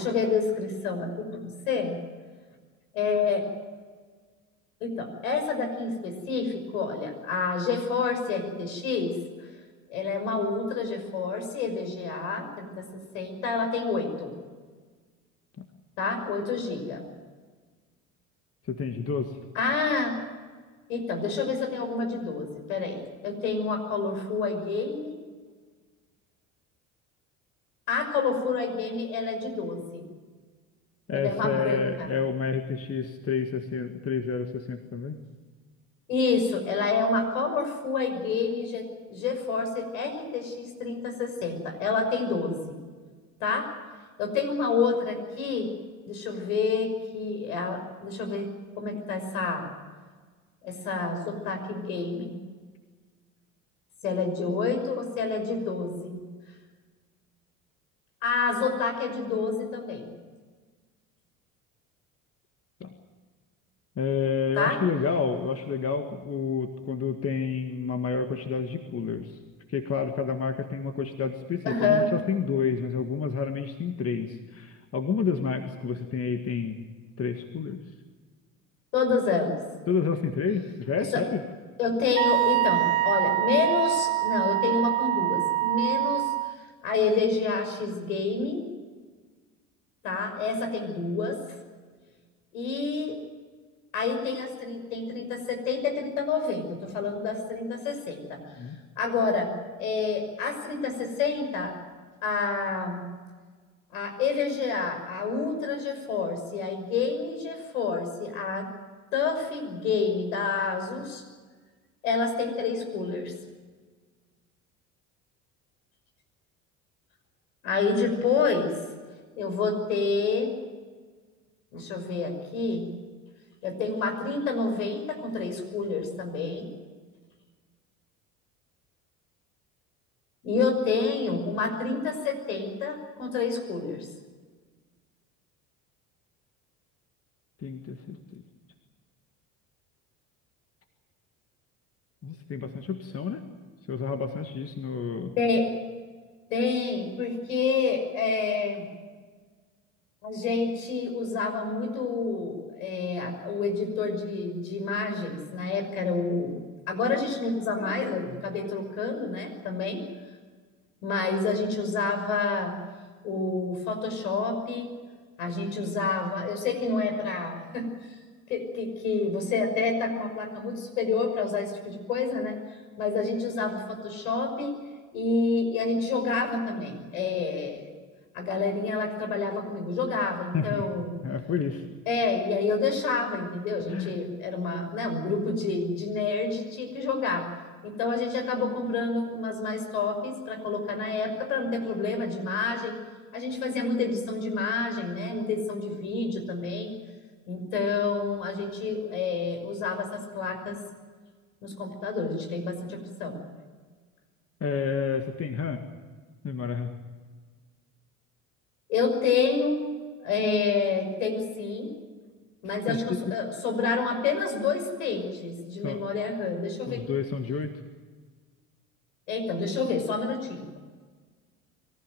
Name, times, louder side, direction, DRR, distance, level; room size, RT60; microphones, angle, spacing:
voice 1, 0.0-2.0 2.9-3.4 4.8-9.1 9.9-12.9 13.1-14.4 16.0-17.0 19.5-20.2 20.9-25.1 27.9-30.0 31.1-32.1 36.1-38.8 39.1-42.8 43.4-43.7 44.2-45.7 46.1-48.5 48.8-49.7 50.6-52.4 54.0-56.2 58.2-60.1 64.6-64.8 71.6-72.1 78.9-79.6 81.0-81.2 81.8-86.5 86.8-88.6 90.0-91.4 92.5-93.2 93.9-98.4 99.0-99.5 99.8-101.7 102.2-103.0 103.9-108.7 109.1-111.2 112.0-113.3 117.6-118.7 119.4-120.5 121.7-122.9 123.6-126.7 130.4-134.1 145.4-145.7 146.5-148.9 150.2-160.0 161.0-162.8 163.2-164.9 165.4-167.9 168.5-172.6 173.0-174.7 175.1-177.9 178.3-181.2 182.1-187.5 187.8-193.0 193.3-196.9 197.5-200.8 201.6-203.4 208.9-209.8 210.2-211.9 212.6-217.0 219.3-220.7, left 4 dB, 75° left, 5 dB, 6.2 m, -28 dB
voice 2, 18.7-19.4 31.1-35.2 62.8-62.9 64.0-69.4 69.7-76.8 77.2-77.8 79.9-81.4 98.6-98.8 137.6-138.4 142.2-143.4 143.9-145.3 180.5-180.9 181.2-181.9 183.9-184.2 204.6-205.8 206.4-206.9 212.7-213.3 215.8-216.0 216.9-217.8, left 6 dB, 35° left, 6 dB, 2.0 m, -29 dB
Wind instrument woodwind instrument, 82.2-86.6, right 17 dB, 75° right, 0.7 m, -25 dB
25.0 x 15.0 x 9.4 m, 1.4 s
hypercardioid pair, 70°, 42 cm